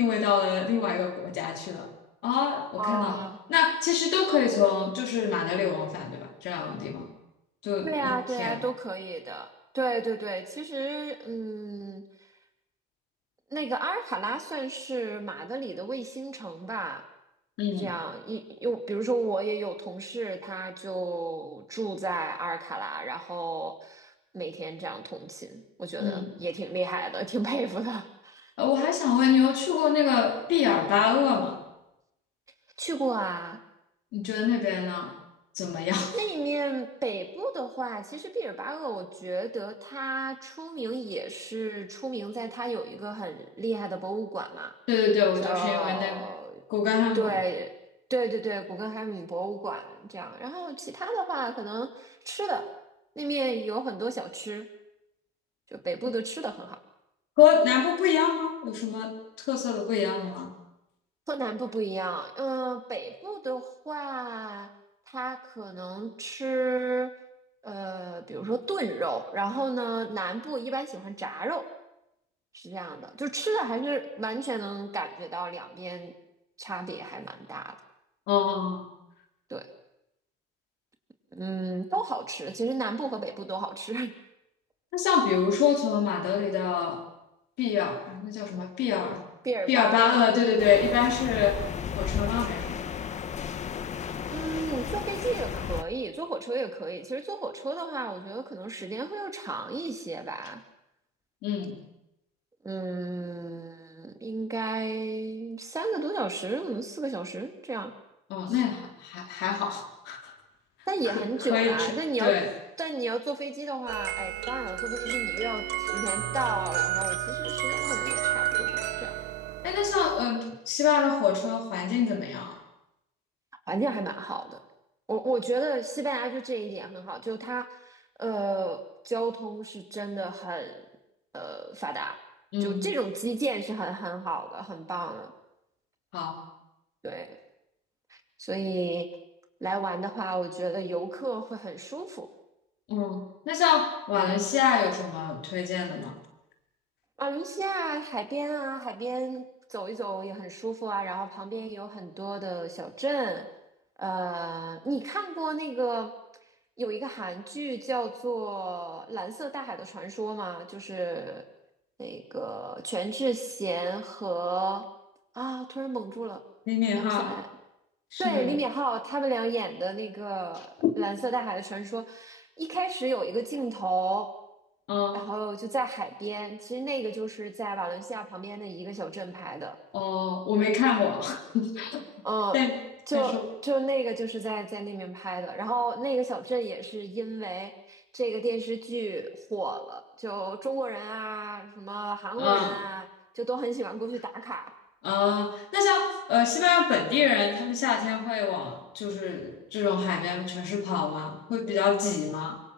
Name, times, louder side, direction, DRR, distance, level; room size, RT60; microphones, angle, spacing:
voice 1, 0.0-1.9 2.2-3.2 3.5-7.1 7.6-8.6 17.6-17.9 26.0-26.3 28.6-31.6 34.1-35.2 35.6-36.2 44.9-46.2 46.7-47.3 57.4-60.5 78.3-78.9 84.9-87.0 87.6-89.2 89.7-91.6 91.9-92.8 101.4-101.8 108.3-110.3 111.1-111.9 112.2-112.5 119.6-122.6 132.5-132.8 136.1-136.4 142.9-146.2 166.7-167.4 168.1-168.6 170.8-170.9 174.9-175.2 179.9-182.0 182.5-182.8 183.1-183.4 192.4-192.8 195.0-202.6, left 8 dB, 85° left, 4 dB, 4.0 m, -26 dB
voice 2, 2.8-3.4 7.8-12.0 13.5-17.0 17.7-28.5 32.8-33.6 36.1-44.7 45.4-46.6 47.1-47.7 48.1-52.7 53.2-54.7 55.7-56.8 61.3-64.7 65.1-67.1 67.6-71.7 72.5-76.1 76.6-77.8 79.5-79.7 81.3-84.1 89.4-90.3 94.3-100.6 102.6-107.9 108.5-108.6 110.9-112.3 112.8-118.7 119.0-119.1 123.7-124.6 125.1-130.8 131.3-132.2 132.6-135.3 137.0-137.4 138.1-139.1 139.6-142.3 144.1-144.3 147.2-149.4 149.7-153.5 154.0-156.1 156.8-161.4 162.0-164.8 165.3-166.4 167.0-167.5 168.2-174.3 175.1-179.8 182.2-182.6 183.1-193.1 193.3-194.7, right 3 dB, 20° right, 7 dB, 2.8 m, -32 dB
sound 1, 90.6-95.8, left 7 dB, 45° left, 1.3 m, -34 dB
sound 2, 113.9-120.2, right 14 dB, 85° right, 1.0 m, -31 dB
25.0 x 23.5 x 7.5 m, 0.85 s
cardioid pair, 110°, 17 cm